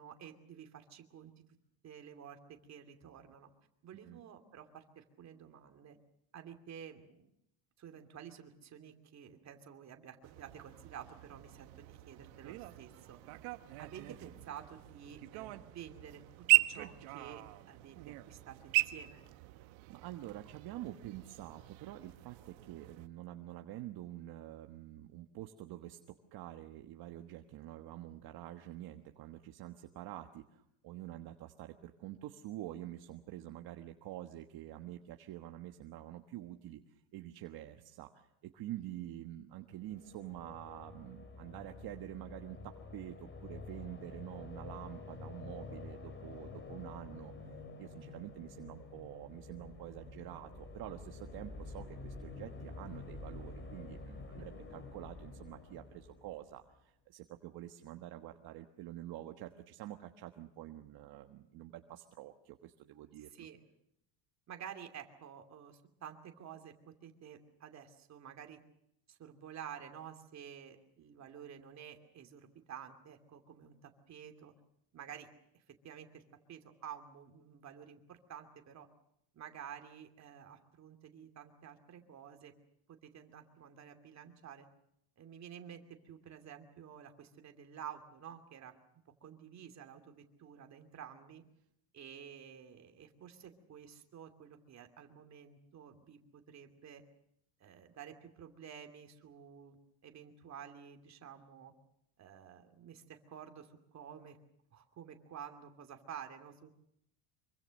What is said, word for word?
no, e devi farci i conti tutte le volte che ritornano. Mh. Volevo però farti alcune domande. Avete, mhmm, su eventuali soluzioni che penso voi abbia abbiate consigliato, però mi sento di chiedertelo lo Breathe up. stesso. Back up. That's Avete it. pensato di, Keep going. ehm, vendere tutto ciò Good che job. avete Here. acquistato insieme? Ma allora ci abbiamo pensato, però il fatto è che eh, non, a- non avendo un, ehm, un posto dove stoccare i vari oggetti, non avevamo un garage, niente, quando ci siamo separati, ognuno è andato a stare per conto suo, io mi sono preso magari le cose che a me piacevano, a me sembravano più utili e viceversa. E quindi mh, anche lì, insomma, mh, andare a chiedere magari un tappeto oppure vendere, no, una lampada, un mobile dopo, dopo un anno. Io sinceramente mi sembra un po', mi sembra un po' esagerato, però allo stesso tempo so che questi oggetti hanno dei valori, quindi mh, andrebbe calcolato insomma chi ha preso cosa, eh, se proprio volessimo andare a guardare il pelo nell'uovo. Certo, ci siamo cacciati un po' in un, eh, in un bel pastrocchio, questo devo dirlo. Sì. Magari ecco, uhm, su tante cose potete adesso magari sorvolare, no, se il valore non è esorbitante, ecco, come un tappeto, magari effettivamente il tappeto ha un mo un valore importante, però magari, ehm, a fronte di tante altre cose potete un attimo andare a bilanciare. Ehm, mi viene in mente più per esempio la questione dell'auto, no, che era un po' condivisa l'autovettura da entrambi. Ehm, e forse questo è quello che a al momento vi potrebbe, ehm, dare più problemi su eventuali, diciamo, ehm, messe d'accordo su come come, quando, cosa fare, no, su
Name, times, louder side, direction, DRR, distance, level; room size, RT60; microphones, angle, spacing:
voice 1, 0.0-1.3 1.8-3.5 3.8-6.0 6.3-7.3 7.8-13.2 13.8-19.2 54.4-54.5 63.2-63.6 64.5-68.6 69.1-74.5 74.9-75.3 75.5-76.2 76.5-78.9 79.3-82.5 82.9-84.7 85.2-88.7 89.2-91.4 91.9-97.0 97.6-101.7 102.2-104.4 104.7-106.7, right 8 dB, 35° right, 5 dB, 2.8 m, -51 dB
sound 1, 10.2-23.1, right 20 dB, 85° right, 1.5 m, -37 dB
voice 2, 19.5-63.5, right 14 dB, 55° right, 5 dB, 1.5 m, -47 dB
sound 2, 39.8-56.8, left 3 dB, 25° left, 3.7 m, -49 dB
25.5 x 24.0 x 6.5 m, 0.76 s
cardioid pair, 150°, 45 cm